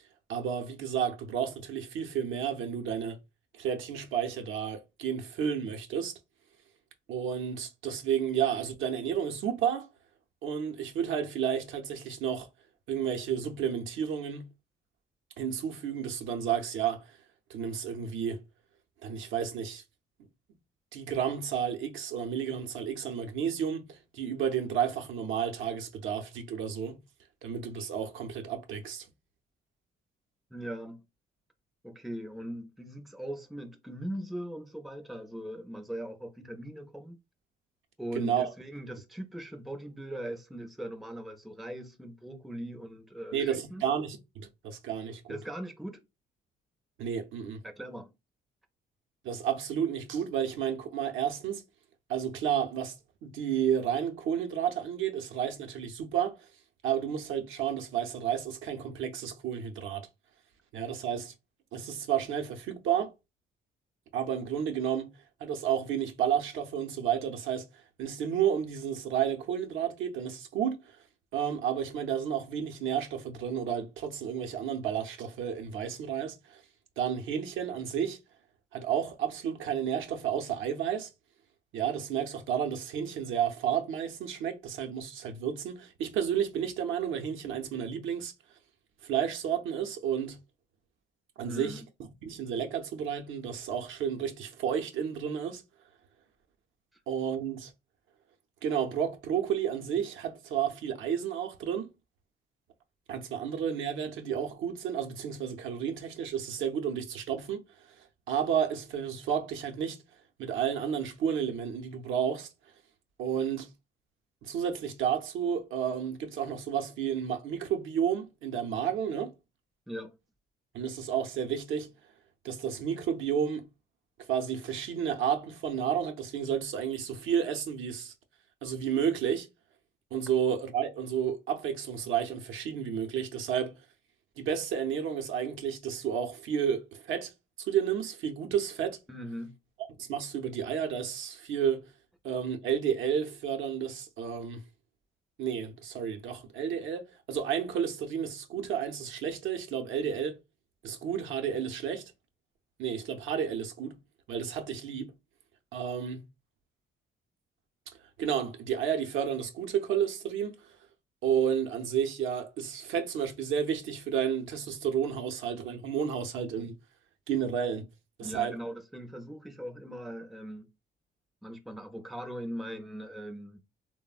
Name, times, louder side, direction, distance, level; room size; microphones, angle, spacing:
voice 1, 0.3-3.2 3.5-6.2 7.1-9.9 10.4-12.5 12.9-14.5 15.4-17.2 17.5-18.4 19.0-19.8 20.9-27.0 27.4-29.1 38.1-38.5 43.3-45.4 47.0-47.6 49.2-51.6 52.1-52.9 53.2-56.5 56.8-60.1 60.7-61.3 61.7-63.1 64.1-65.1 65.4-67.7 68.0-71.0 71.3-76.6 77.0-78.2 78.7-81.1 81.7-88.3 89.0-90.4 91.4-95.6 97.1-97.7 98.6-101.9 103.1-107.6 108.0-110.0 110.4-112.5 113.2-113.7 114.4-119.3 120.7-121.9 122.4-123.7 124.3-128.1 128.6-129.5 130.1-133.7 134.4-137.3 137.6-139.0 140.0-141.8 142.2-144.6 145.4-150.4 150.8-152.1 152.8-153.9 154.3-155.1 155.7-156.2 157.9-160.5 161.2-166.8 167.3-167.9 168.2-168.6, right 8 dB, 80° right, 0.6 m, -31 dB
voice 2, 30.5-31.0 31.8-37.2 38.0-43.8 45.3-46.0 47.6-48.1 91.4-91.9 119.9-120.2 139.1-139.5 168.2-170.7 171.4-173.6, equal, ahead, 0.4 m, -40 dB
3.2 x 2.0 x 2.3 m
cardioid pair, 90°, 20 cm